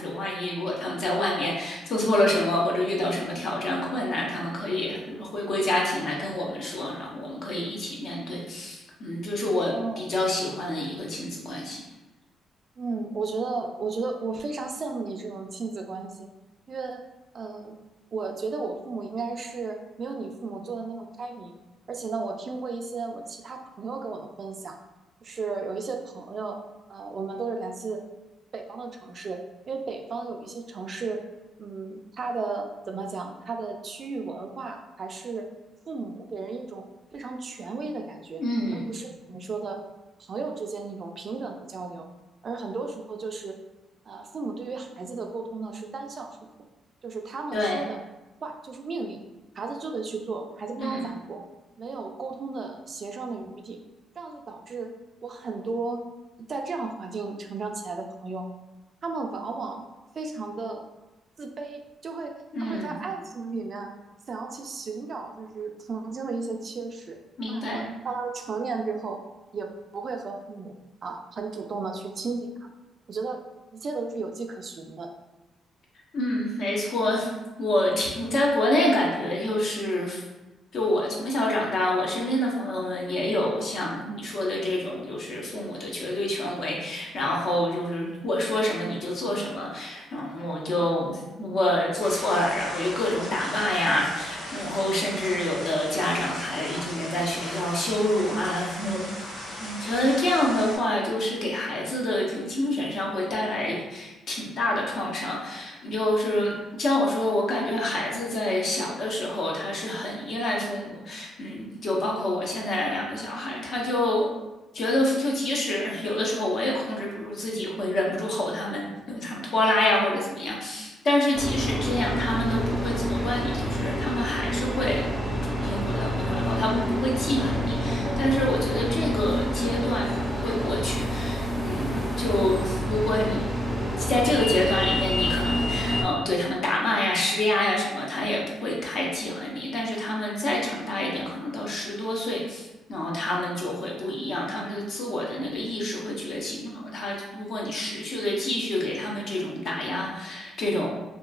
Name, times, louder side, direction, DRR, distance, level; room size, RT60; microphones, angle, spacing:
voice 1, 0.0-11.8 38.4-38.8 47.5-47.8 50.8-51.0 62.5-63.0 67.4-67.8 76.1-77.3 77.6-80.2 80.7-99.1 99.6-106.5 106.8-114.3 114.7-130.2 130.4-133.5 134.0-150.9, left 1 dB, 55° left, -2 dB, 0.7 m, -27 dB
voice 2, 9.7-10.0 12.8-16.3 16.7-17.0 17.3-17.8 18.1-21.5 21.9-24.8 25.2-26.6 26.9-28.0 28.5-31.2 31.6-35.5 35.9-38.4 38.7-39.8 40.2-42.1 42.4-43.6 44.1-46.4 47.0-48.0 48.4-49.2 49.5-51.4 51.8-53.8 54.2-54.9 55.2-56.0 56.5-58.5 59.0-59.8 60.1-60.8 61.4-62.3 62.6-63.9 64.3-67.2 67.5-69.2 69.5-70.7 71.0-72.7 73.1-73.4 73.7-75.1 119.6-119.7 148.3-148.4, right 4 dB, 45° right, 4 dB, 0.3 m, -34 dB
sound 1, 92.0-100.8, equal, 85° left, 1.5 m, -38 dB
sound 2, 121.3-136.0, equal, 5° left, 0.6 m, -28 dB
2.8 x 2.2 x 2.3 m, 1.0 s
cardioid pair, 90°, 0 cm